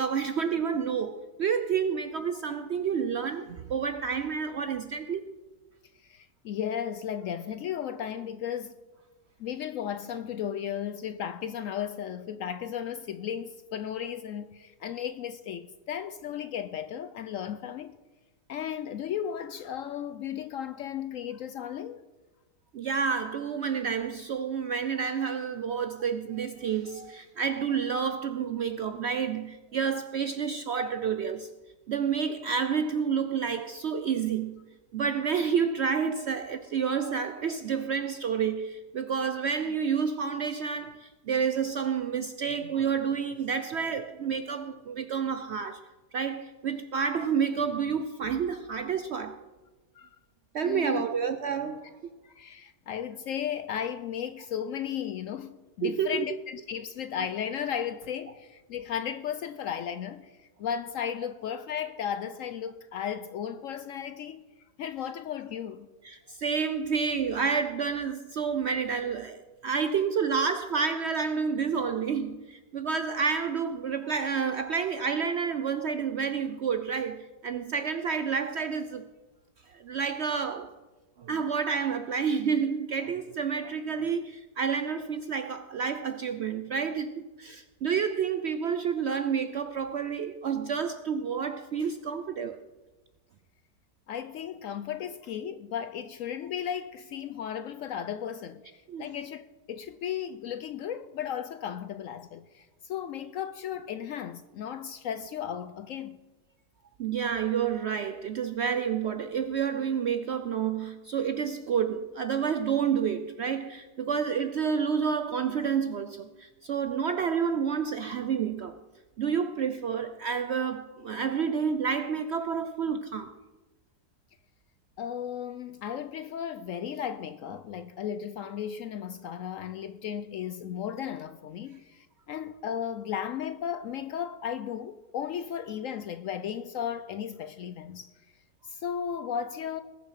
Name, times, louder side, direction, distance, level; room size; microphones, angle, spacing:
voice 1, 0.0-5.2 22.7-31.5 31.9-34.5 34.9-45.9 46.1-49.4 50.5-51.9 55.8-56.2 66.0-79.0 79.7-80.7 81.2-92.6 98.9-99.0 107.0-118.8 119.2-123.3, right 6 dB, 80° right, 0.5 m, -29 dB
voice 2, 6.0-8.8 9.4-17.9 18.5-22.0 50.0-50.1 50.6-51.0 52.2-64.4 64.8-65.9 94.1-106.2 125.0-138.1 138.6-139.8, left 9 dB, 75° left, 0.7 m, -35 dB
20.0 x 7.1 x 5.7 m
omnidirectional pair, 1.8 m